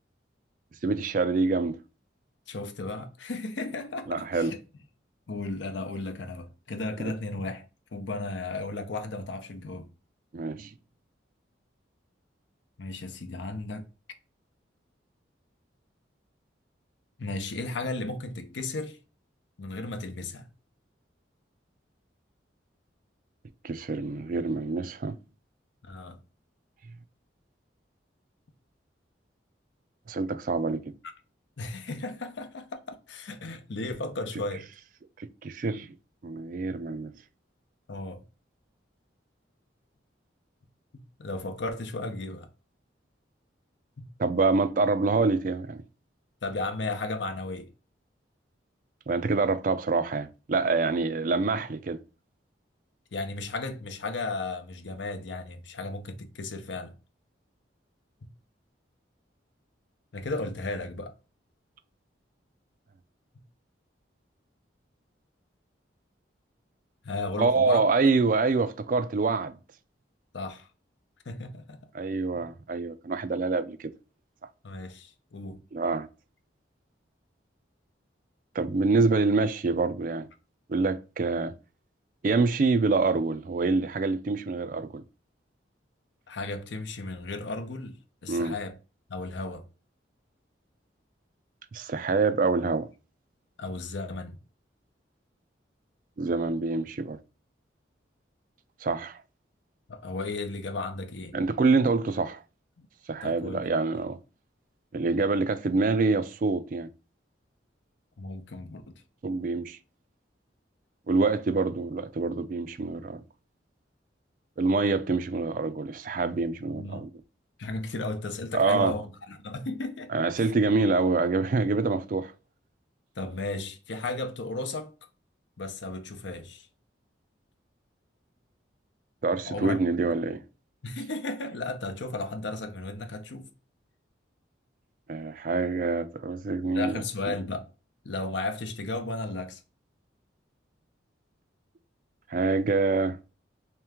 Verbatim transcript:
تسليمة الشعر دي جامدة. شفت بقى. لا حلو. قول، انا اقول لك انا بقى كده كده اتنين واحد، شوف بقى انا اقول لك واحده ما تعرفش تجاوب. ماشي. ماشي يا سيدي، عندك. ماشي، ايه الحاجه اللي ممكن تتكسر من غير ما تلمسها؟ كسر من غير ما المسها؟ اه. أسئلتك صعبة ليه كده؟ ليه؟ فكر شويه. تكس... تتكسر من غير ما المسها. اه، لو فكرت شويه تجيبها. طب بقى ما تقرب لها لي تاني يعني. طب يا عم، هي حاجه معنويه. ولا انت كده قربتها بصراحة يعني، لا يعني لمح لي كده. يعني مش حاجه مش حاجه مش جماد، يعني مش حاجه ممكن تتكسر فعلا. انا كده قلتها لك بقى. ها، اقول لك اه الوعد. ايوه ايوه افتكرت الوعد. صح. ايوه ايوه كان واحد قالها لي قبل كده. صح. ماشي، قول. الوعد. طب بالنسبة للمشي برضو يعني، بيقول لك آه، يمشي بلا أرجل، هو ايه الحاجة اللي بتمشي من غير أرجل؟ حاجة بتمشي من غير أرجل، مم. السحاب أو الهواء السحاب أو الهواء. أو الزمن. الزمن بيمشي برضه. صح. هو إيه الإجابة عندك إيه؟ انت كل اللي انت قلته صح. طب السحاب لا قول. يعني آه، الإجابة اللي كانت في دماغي هي الصوت يعني. ممكن برضه. الصوت بيمشي. والوقت برضه الوقت برضه بيمشي من غير أرجل. المية بتمشي من غير أرجل، السحاب بيمشي من غير آه. أرجل. في حاجات كتير أوي، أنت أسئلتك حلوة اه أوي. أنا أسئلتي جميلة أوي، أجاب- إجابتها مفتوحة. طب ماشي، في حاجة بتقرصك بس ما بتشوفهاش. ده قرصة عمرك. ودن دي ولا إيه؟ لا، أنت هتشوفها، لو حد درسك من ودنك هتشوف. آه، حاجة ده آخر تقرصني. سؤال بقى، لو ما عرفتش تجاوب أنا اللي هكسب. حاجة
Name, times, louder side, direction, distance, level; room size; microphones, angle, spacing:
voice 1, 0.8-1.8 4.1-4.5 7.0-7.1 10.3-10.7 23.6-25.2 30.1-30.8 35.2-35.9 36.2-37.1 44.2-45.8 49.1-52.0 67.4-69.6 71.9-73.9 75.7-76.1 78.5-80.3 80.7-81.5 82.2-85.0 88.3-88.6 91.7-92.9 96.2-97.2 98.8-99.2 101.3-102.4 103.1-104.2 104.9-106.9 109.2-109.8 111.1-113.2 114.6-117.1 118.5-118.9 120.1-122.3 129.2-130.4 135.1-137.3 142.3-143.2, right 3 dB, 45° right, 0.3 m, -26 dB
voice 2, 2.5-4.6 5.3-7.6 7.9-9.9 12.8-13.9 17.2-19.0 19.6-20.5 25.8-26.2 31.6-34.7 37.9-38.2 41.2-42.5 44.0-44.1 46.4-47.7 51.5-51.6 53.1-56.9 60.1-61.1 67.0-67.9 70.3-70.7 71.3-71.8 72.3-72.4 74.6-75.6 86.3-87.9 88.2-88.8 89.1-89.6 93.6-94.4 99.9-101.3 102.8-102.9 103.2-103.6 103.9-104.0 108.2-108.8 116.7-117.1 117.6-120.1 123.2-124.9 125.6-126.7 129.5-130.1 130.8-133.5 136.7-137.7 138.0-139.6, left 2 dB, 75° left, 0.6 m, -34 dB
3.3 x 3.0 x 3.5 m
head